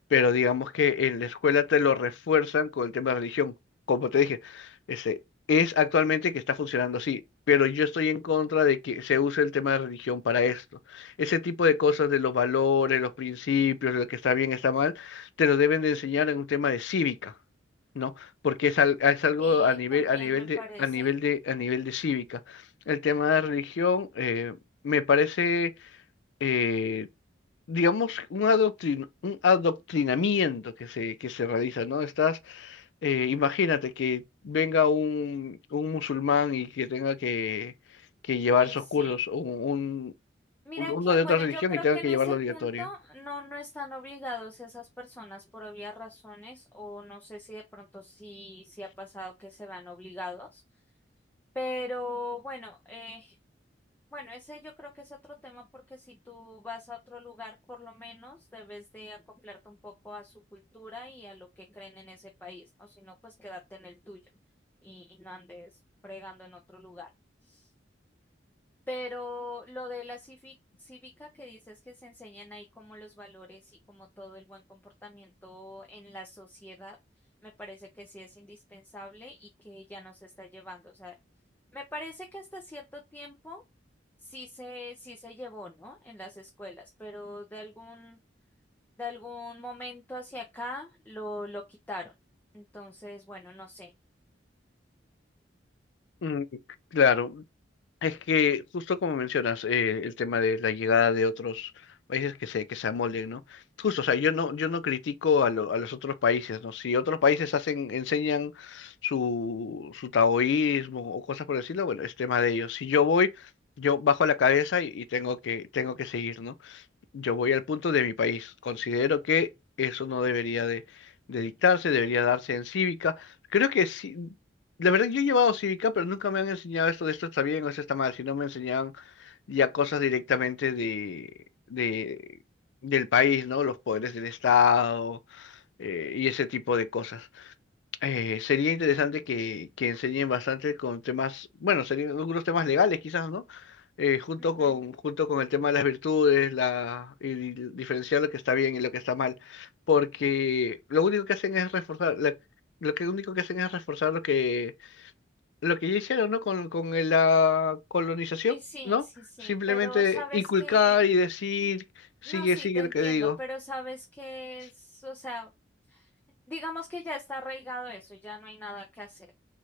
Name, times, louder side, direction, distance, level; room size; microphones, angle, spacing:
voice 1, 0.0-3.5 3.9-5.2 5.5-7.2 7.5-10.6 10.9-17.3 18.0-24.6 24.8-25.7 26.4-27.1 27.7-37.7 38.3-40.1 40.8-42.9 96.2-96.5 96.9-97.4 98.0-101.7 102.1-113.3 113.8-116.8 117.1-119.5 119.8-120.8 121.3-124.3 124.8-128.9 129.5-131.3 131.7-132.2 132.8-135.5 135.8-137.5 138.0-143.6 144.0-152.3 152.8-154.7 155.6-158.6 158.9-159.0 159.4-161.8 162.2-163.4, left 6 dB, 75° left, 0.4 m, -26 dB
voice 2, 19.4-21.1 38.6-39.1 40.7-42.2 42.5-50.6 51.5-53.4 54.1-59.2 59.4-64.2 64.8-65.7 66.0-67.1 67.5-67.7 68.9-70.5 70.8-77.0 77.4-81.1 81.7-83.6 84.2-88.2 89.0-91.6 91.9-92.1 92.5-93.9 144.4-144.8 158.5-161.1 162.2-165.5 165.9-166.1 166.5-169.3, left 1 dB, 10° left, 0.4 m, -41 dB
3.1 x 2.4 x 4.1 m
head